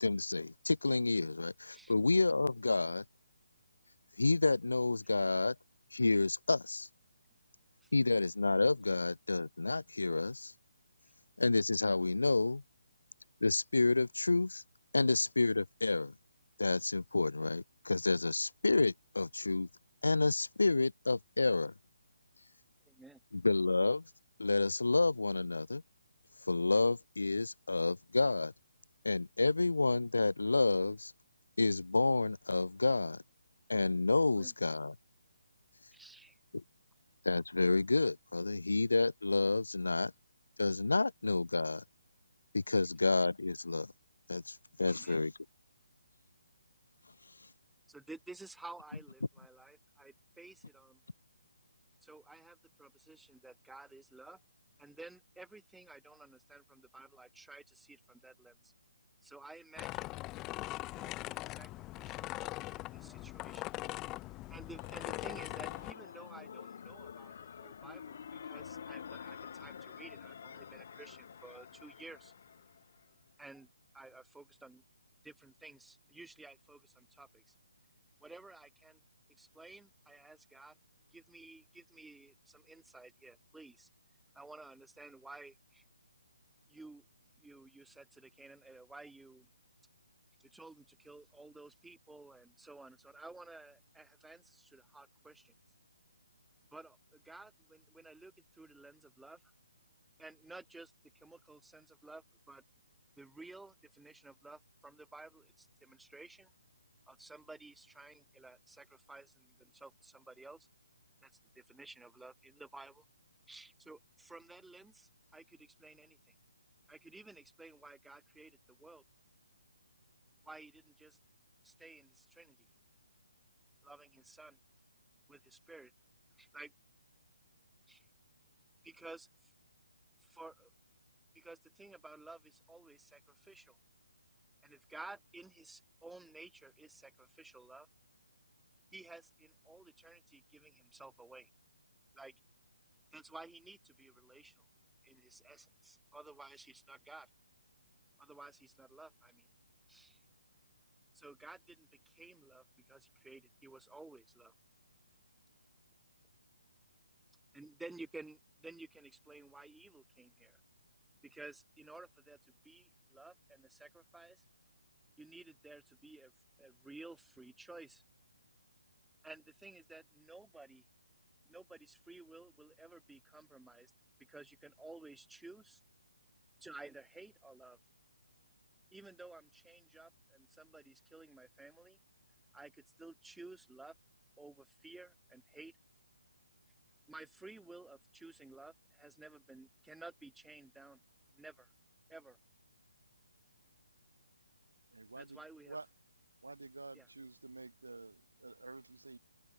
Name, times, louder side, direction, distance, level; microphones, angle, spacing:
voice 1, 0.0-3.0 4.2-5.6 5.9-6.9 7.9-10.5 11.4-12.6 13.4-14.6 14.9-16.1 16.6-19.7 20.0-21.7 23.3-24.0 24.4-25.8 26.5-28.5 29.0-31.1 31.6-33.2 33.7-34.9 37.2-40.1 40.6-41.8 42.5-43.9 44.3-45.3, left 3 dB, 75° left, 0.4 m, -30 dB
voice 2, 22.9-23.2 34.2-34.5 35.9-36.4 42.7-42.8 44.8-45.2 47.9-51.0 52.0-54.4 54.8-58.7 59.2-60.1 60.9-63.7 64.5-72.3 73.4-73.7 73.9-74.8 75.2-77.5 78.2-79.0 79.4-80.8 81.1-83.9 84.3-85.8 86.7-87.1 87.4-89.5 90.4-95.5 96.7-99.4 100.2-100.9 101.2-102.6 103.2-106.5 107.1-110.7 111.2-113.0 113.5-116.3 116.9-119.0 120.4-121.2 121.6-122.6 123.8-124.6 125.3-125.9 126.4-126.7 127.9-128.1 128.8-129.5 130.2-130.7 131.3-133.8 134.6-137.9 138.9-141.5 142.1-142.3 143.1-144.6 145.0-147.3 148.2-149.5 149.9-150.2 151.1-154.5 157.5-160.6 161.2-164.4 165.2-166.3 166.6-168.0 169.2-170.8 171.5-173.9 174.3-175.8 176.6-177.8 178.9-182.0 182.5-183.9 184.4-185.7 187.1-191.0 191.3-191.7 192.1-192.4 195.1-195.8 196.9-197.1, right 2 dB, 5° right, 4.1 m, -54 dB
sound 1, 59.8-65.9, left 19 dB, 20° left, 0.6 m, -41 dB
sound 2, 64.3-73.1, left 7 dB, 50° left, 0.8 m, -49 dB
voice 3, 194.9-195.9 196.4-199.2, right 3 dB, 80° right, 4.5 m, -49 dB
figure-of-eight pair, 140°, 0 cm